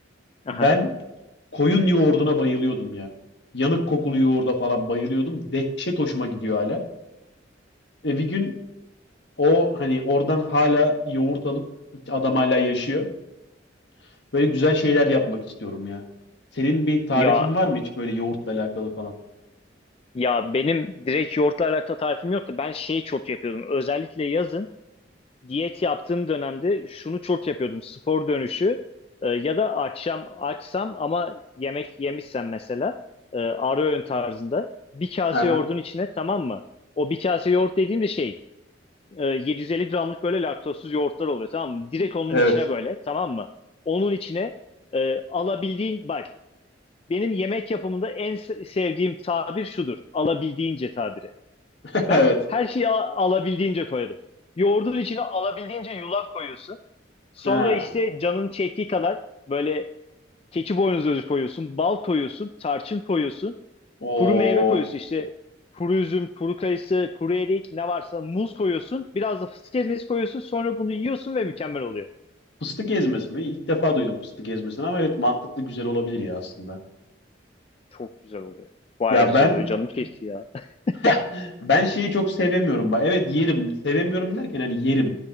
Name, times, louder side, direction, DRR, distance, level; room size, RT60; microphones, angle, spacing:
voice 1, 0.5-0.9 1.5-3.1 3.5-6.8 8.0-8.5 9.4-11.6 12.1-13.1 14.3-16.0 16.5-19.1 35.3-35.6 42.3-42.5 51.9-52.4 57.4-57.9 64.0-64.8 72.6-76.8 79.1-79.6 81.0-85.1, left 2 dB, 65° left, 3 dB, 1.5 m, -22 dB
voice 2, 17.1-17.5 20.1-24.7 25.4-28.8 29.2-33.0 33.3-36.6 37.0-38.4 39.1-43.5 43.9-44.5 44.9-46.3 47.1-51.3 52.1-54.1 54.6-56.8 57.3-59.2 59.5-59.9 60.5-63.5 64.2-65.3 65.7-72.1 77.9-78.7 79.0-81.0, left 3 dB, 30° left, 9 dB, 0.3 m, -26 dB
9.9 x 9.6 x 3.0 m, 0.98 s
head